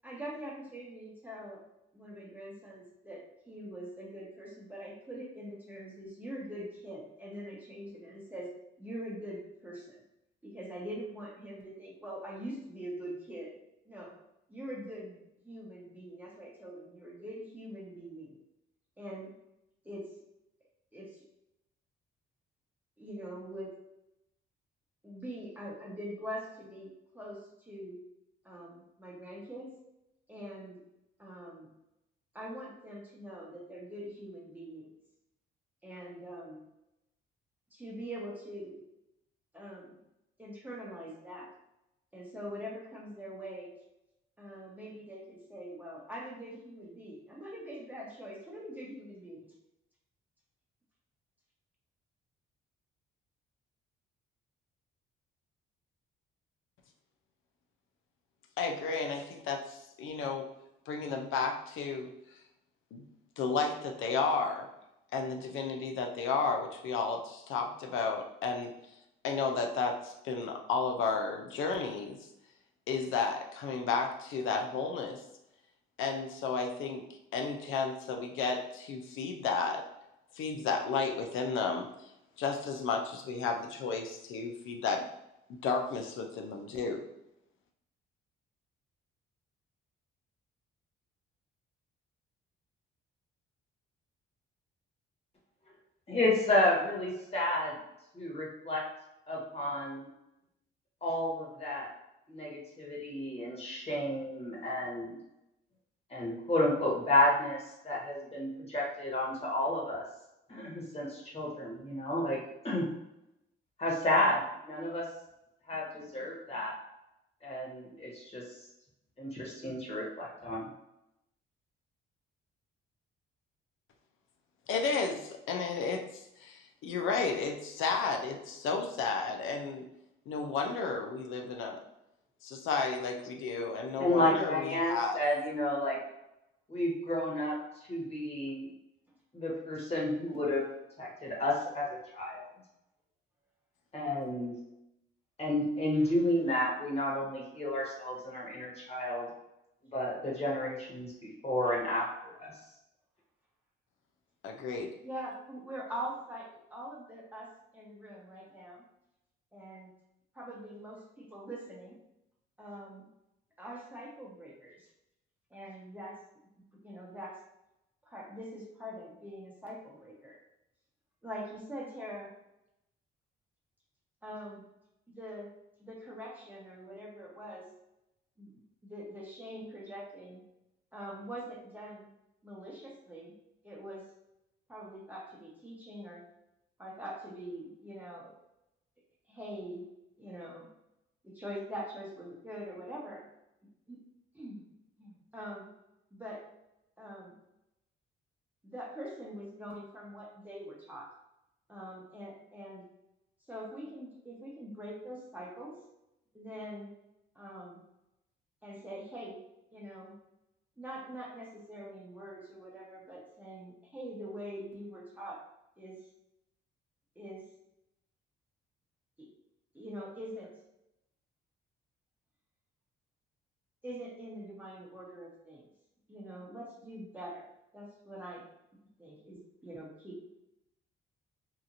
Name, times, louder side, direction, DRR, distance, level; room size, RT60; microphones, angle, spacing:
voice 1, 0.0-1.6 1.9-3.2 3.5-8.5 8.8-10.0 10.4-13.5 13.9-14.1 14.5-15.2 15.4-18.4 19.0-19.3 19.8-20.0 20.9-21.2 23.0-23.7 25.0-26.9 27.1-28.0 28.4-29.7 30.3-30.8 31.2-31.7 32.3-34.9 35.8-36.6 37.7-38.8 39.5-40.0 40.4-41.5 42.1-43.7 44.4-49.5 155.0-157.5 157.7-158.8 159.5-159.9 160.3-161.9 162.6-163.1 163.6-164.8 165.5-166.1 166.7-167.3 168.0-170.4 171.2-172.3 174.2-174.6 175.1-175.5 175.8-177.7 178.4-180.4 180.9-182.1 182.4-183.3 183.6-184.0 184.7-186.2 186.8-188.3 189.3-189.9 190.2-190.7 191.2-193.2 193.9-194.0 194.3-194.6 195.0-195.7 196.1-196.4 197.0-197.3 198.6-201.1 201.7-202.8 203.5-205.7 206.3-206.9 207.3-207.8 208.6-209.4 209.7-210.2 210.8-215.4 215.8-216.0 217.2-217.4 219.2-219.3 219.7-220.5 223.8-225.6 226.1-227.4 227.7-228.4 229.0-230.2, equal, 10° right, -4 dB, 1.0 m, -44 dB
voice 2, 58.6-60.5 60.9-62.1 62.9-63.0 63.4-64.7 65.1-68.7 69.2-72.2 72.9-75.2 76.0-77.0 77.3-79.9 80.4-81.9 82.4-85.1 85.6-87.0 124.7-129.9 130.3-131.8 132.4-135.2 154.4-154.9, left 4 dB, 80° left, 5 dB, 0.5 m, -33 dB
voice 3, 96.1-97.8 98.1-98.8 99.3-100.1 101.0-101.9 102.3-105.2 106.1-110.0 110.5-112.4 112.6-112.9 113.8-115.0 115.7-116.7 117.4-118.4 119.2-120.7 133.9-136.0 136.7-137.6 137.9-138.7 139.3-140.6 141.0-142.4 143.9-144.5 145.4-149.3 149.9-152.5, left 1 dB, 30° left, -4 dB, 1.3 m, -31 dB
2.9 x 2.4 x 2.6 m, 0.85 s
cardioid pair, 90°, 20 cm